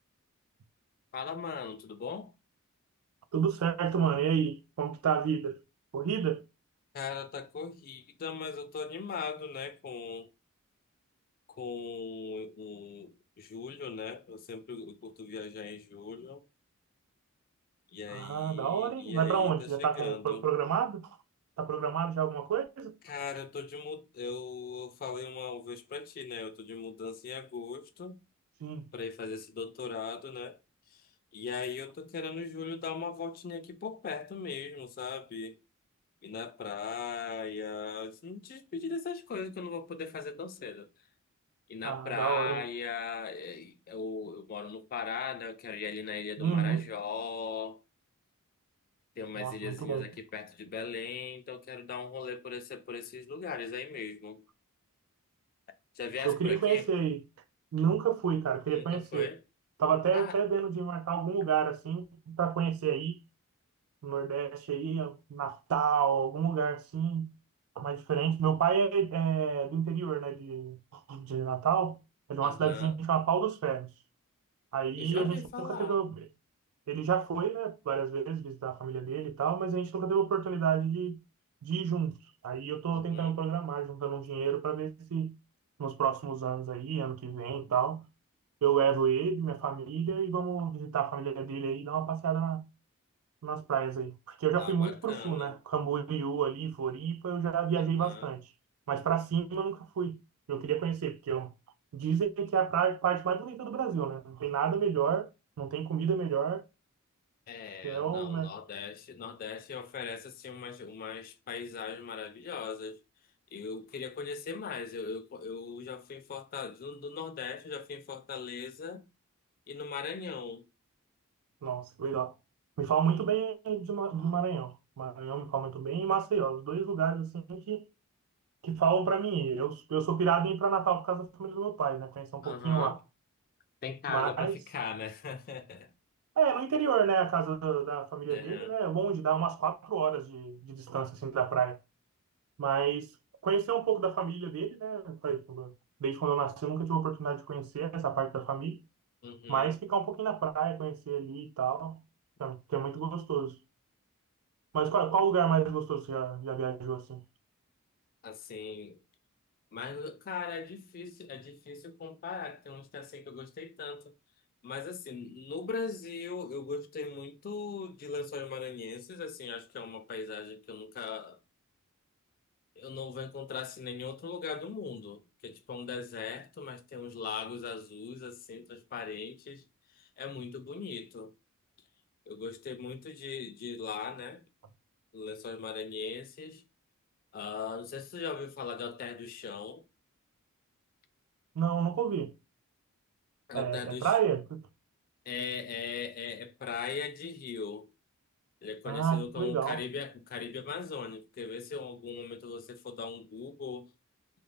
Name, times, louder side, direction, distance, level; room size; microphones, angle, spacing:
voice 1, 1.1-2.3 6.9-10.3 11.5-16.4 17.9-20.4 23.0-28.2 28.9-30.6 30.9-31.0 31.3-35.6 36.2-40.9 41.7-47.8 49.2-54.4 56.0-56.9 58.7-59.4 60.1-60.4 72.4-72.9 75.0-76.0 82.9-83.4 94.6-95.6 97.8-98.3 107.5-113.0 113.5-119.1 119.7-120.7 132.4-133.0 133.8-135.9 138.3-138.7 149.2-149.7 158.2-159.0 159.7-164.1 164.6-171.4 172.8-179.6 180.0-181.3 182.3-184.4 185.1-186.6 187.3-189.8 193.5-194.2 195.3-197.9 198.6-203.9, left 5 dB, 40° left, 0.3 m, -39 dB
voice 2, 3.3-5.6 5.9-6.4 18.1-21.1 21.6-23.0 28.6-28.9 41.8-42.6 46.4-46.9 49.4-50.1 56.2-57.2 57.7-59.3 59.8-63.2 64.0-67.3 67.8-70.8 71.1-72.0 72.3-73.9 74.7-76.3 76.9-81.2 81.6-82.2 82.4-85.4 85.8-88.1 88.6-92.7 93.4-98.4 98.9-100.2 100.5-101.5 101.9-105.3 105.6-106.6 107.8-108.5 121.6-122.3 122.8-124.7 125.0-127.8 128.6-133.0 134.1-134.5 136.4-141.8 142.6-143.1 143.4-145.7 146.0-148.8 149.5-152.0 152.4-153.5 154.7-157.2 191.6-192.3 193.5-194.6 198.9-199.8, right 8 dB, 80° right, 0.3 m, -30 dB
2.4 x 2.0 x 3.2 m
head